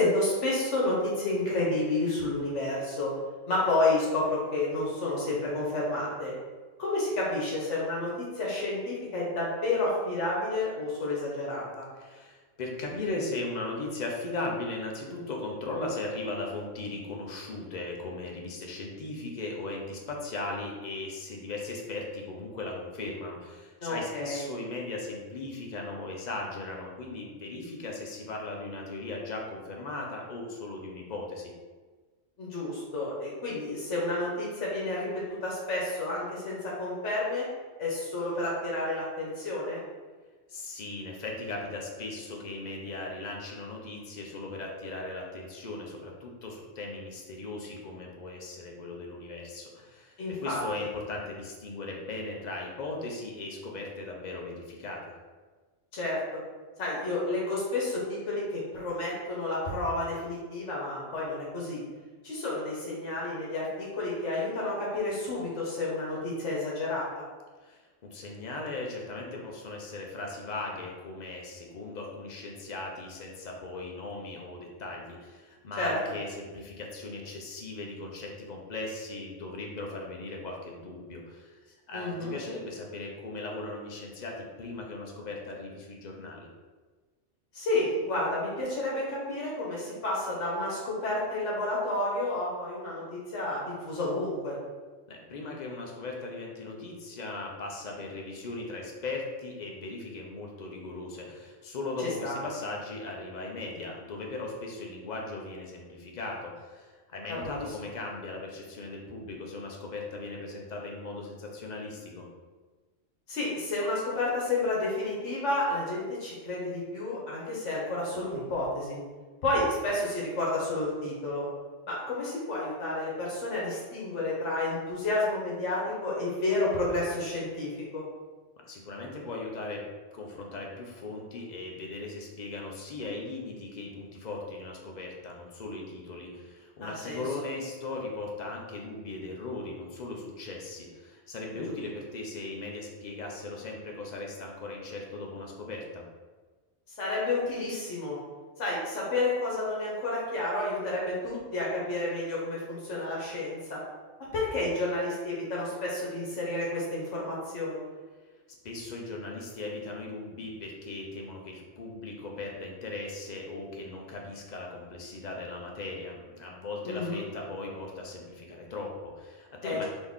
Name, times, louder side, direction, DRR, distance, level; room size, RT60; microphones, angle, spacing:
voice 1, 0.0-3.1 3.5-6.3 6.8-11.8 23.8-24.5 32.4-35.1 35.4-37.5 37.8-39.8 50.2-50.6 55.9-56.4 56.8-61.8 62.2-67.2 75.8-75.9 81.9-82.3 87.5-94.6 102.0-102.4 107.3-107.7 113.3-119.0 119.4-121.5 121.9-128.0 136.8-137.2 141.7-141.8 147.0-148.2 148.6-153.8 154.3-157.8 166.8-167.2 169.6-169.8, left 2 dB, 75° left, -4 dB, 1.3 m, -30 dB
voice 2, 12.0-31.5 40.5-55.1 67.6-86.5 95.1-112.3 128.7-129.8 130.1-146.0 158.6-169.8, left 2 dB, 45° left, 0 dB, 0.7 m, -38 dB
4.0 x 3.0 x 3.5 m, 1.3 s
omnidirectional pair, 1.2 m